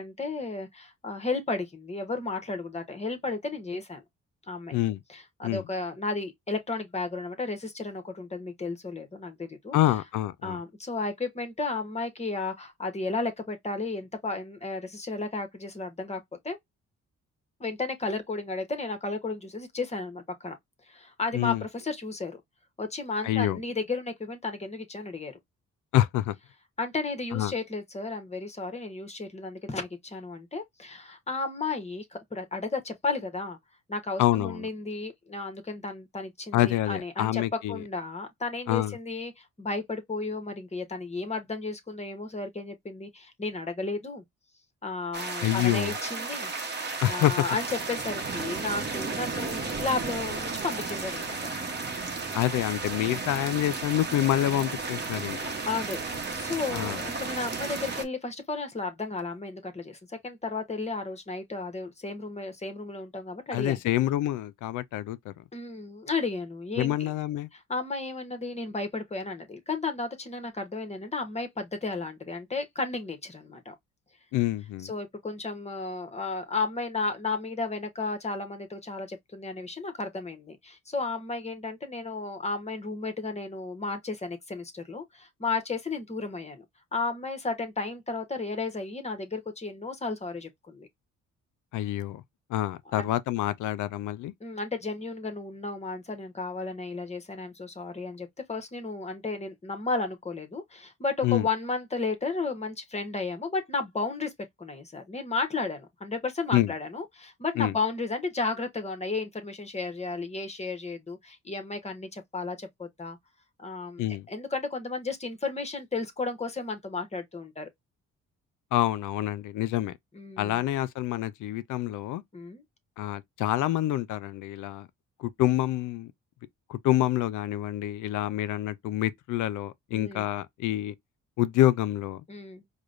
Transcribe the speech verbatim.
అంటే ఆహ్, హెల్ప్ అడిగింది. ఎవరు మాట్లాడకూడదట. హెల్ప్ అడిగితే నేను జేశాను ఆ అమ్మాయికి. హ్మ్. హ్మ్. అదొక నాది ఎలక్ట్రానిక్ బ్యాక్‌గ్రౌండ్ అనమాట. రెసిస్టర్ అని ఒకటుంటది. మీకు తెలుసో లేదో నాకు తెలీదు. ఆ! ఆ! ఆ! ఆ! సో, ఆ ఎక్విప్‌మెంట్ ఆ అమ్మాయికి ఆహ్, అది ఎలా లెక్క పెట్టాలి? ఎంత ప ఎన్ ఆహ్, రెసిస్టర్ ఎలా కాలిక్యులేట్ చేసాలో అర్థం కాకపోతే వెంటనే కలర్ కోడింగ్ అడిగితే నేను ఆ కలర్ కోడింగ్ చూసేసి ఇచ్చేసానన్నమాట పక్కన. అది మా హ్మ్. ప్రొఫెసర్ చూసారు. వచ్చి "మానస అయ్యో! నీ దగ్గరున్న ఎక్విప్‌మెంట్ తనకెందుకిచ్చావు" అని అడిగారు. అంటే నేనిది యూజ్ ఆ! చేయట్లేదు sir. I am very sorry. నేను యూజ్ చేయట్లేదు. అందుకే తనకిచ్చాను అంటే, ఆ అమ్మాయి క ఇప్పుడు అడగ చెప్పాలి గదా! నాకవసరం అవునవును. ఉండింది. ఆహ్, అందుకని తను తనిచ్చింది అదే. అదే. అని, అని ఆమెకి చెప్పకుండా తనేం ఆ! జేసింది, భయపడిపోయో మరింక తను ఏం అర్థం చేసుకుందో ఏమో సార్‌కేం చెప్పింది. నేనడగలేదు. ఆహ్, అయ్యో! తననే ఇచ్చింది. ఆహ్, అని చెప్పేసరికి నాకు నన్ను ల్యాబ్‌లో నుంచి పంపించేసారింక. అదే. అంటే మీరు సహాయం చేసినందుకు మిమ్మల్నే పంపించేసినారింక. అదే. సో, ఆ! ఇంక నేను ఆ అమ్మాయి దగ్గరికెళ్లి ఫస్ట్ ఆఫ్ ఆల్ అసలు అర్థం కాలే. ఆ అమ్మాయి ఎందుకట్లా చేసింది. సెకండ్ తర్వాతెళ్లి ఆ రోజు నైట్ అదే సేమ్ రూమే సేమ్ రూమ్‌లో ఉంటాం కాబట్టి అదే అడిగాను. సేమ్ రూమ్ కాబట్టి అడుగుతారు. హ్మ్. అడిగాను. ఏంటి ఏమన్నదామె? ఆ అమ్మాయి ఏమన్నది, "నేను భయపడిపోయానన్నది." కానీ దాని తర్వాత చిన్నగా నాకర్థమైందేంటంటే, ఆ అమ్మాయి పద్ధతే అలాంటిది. అంటే కన్నింగ్ నేచర్ అనమాట. హుహు. సో, ఇప్పుడు కొంచెం ఆహ్, ఆ అమ్మాయి నా నా మీద వెనక చాలా మందితో చాలా చెప్తుంది అనే విషయం నాకర్థమైంది. సో, ఆ అమ్మాయికేంటంటే నేను ఆ అమ్మాయిని రూమ్‌మేట్‌గా నేను మార్చేసాను నెక్స్ట్ సెమిస్టర్‌లో. మార్చేసి నేను దూరమయ్యాను. ఆ అమ్మాయి సర్టెన్ టైమ్ తర్వాత రియలైజ్ అయ్యి నా దగ్గరకొచ్చి ఎన్నో సార్లు సారీ చెప్పుకుంది. అయ్యో! ఆ! అన్ తర్వాత మాట్లాడారా మళ్ళీ? హ్మ్. అంటే జెన్యూన్‌గా "నువ్వున్నావు మానస. నేను కావాలనే ఇలా చేశాను. ఐ యామ్ సో సారీ" అని చెప్తే ఫస్ట్ నేను అంటే నేను నమ్మాలనుకోలేదు. బట్ ఒక హ్మ్. వన్ మంత్ లేటర్ మంచి ఫ్రెండ్ అయ్యాము. బట్ నా బౌండరీస్ పెట్టుకున్నా ఈసారి. నేను మాట్లాడాను. హండ్రెడ్ పర్సెంట్ హ్మ్. మాట్లాడాను. బట్ నా హ్మ్. బౌండరీస్ అంటే జాగ్రత్తగా ఉన్నా. ఏ ఇన్ఫర్మేషన్ షేర్ చేయాలి? ఏది షేర్ చేయొద్దు? ఈ అమ్మాయికి అన్నీ చెప్పాలా? చెప్పొద్దా? ఆహ్, ఎ హ్మ్. ఎందుకంటే కొంతమంది జస్ట్ ఇన్ఫర్మేషన్ తెలుసుకోవడం కోసమే మనతో మాట్లాడుతూ ఉంటారు. అవునవునండి. నిజమే. హ్మ్. అలానే అసలు మన జీవితంలో హ్మ్. ఆహ్, చాలామందుంటారండి ఇలా కుటుంబం వి కుటుంబంలో గానివ్వండి, ఇలా మీరన్నట్టు మిత్రులలో, హ్మ్. ఇంకా ఈ ఉద్యోగంలో హ్మ్.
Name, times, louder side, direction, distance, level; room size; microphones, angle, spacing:
voice 1, 0.0-4.0 4.5-4.8 5.1-9.8 10.4-16.6 17.6-20.6 20.9-22.4 22.8-25.3 26.8-33.6 33.9-37.4 37.7-44.2 44.8-46.5 47.1-51.4 55.7-56.0 56.3-63.8 65.5-67.1 67.5-73.7 74.8-86.6 86.9-90.9 92.9-93.1 94.4-104.3 104.6-113.2 113.6-117.7 120.1-120.6 122.3-122.6 129.9-130.2 132.3-132.6, left 3 dB, 20° left, 1.0 m, -33 dB
voice 2, 9.7-10.6 21.3-21.6 23.2-23.6 25.9-26.3 27.3-27.5 34.2-34.7 36.5-37.8 38.7-39.0 45.4-45.9 47.0-47.3 52.3-55.5 56.7-57.0 63.5-65.3 66.8-67.5 74.3-74.9 91.7-92.2 92.5-94.3 101.2-101.5 106.5-106.7 107.6-107.7 114.0-114.3 118.7-120.0 120.4-122.2 123.0-124.9 125.2-126.1 126.7-130.9 131.4-132.2, left 14 dB, 80° left, 0.5 m, -27 dB
sound 1, 45.1-58.0, right 4 dB, 35° right, 0.9 m, -33 dB
4.8 x 2.2 x 2.5 m
cardioid pair, 90°, 30 cm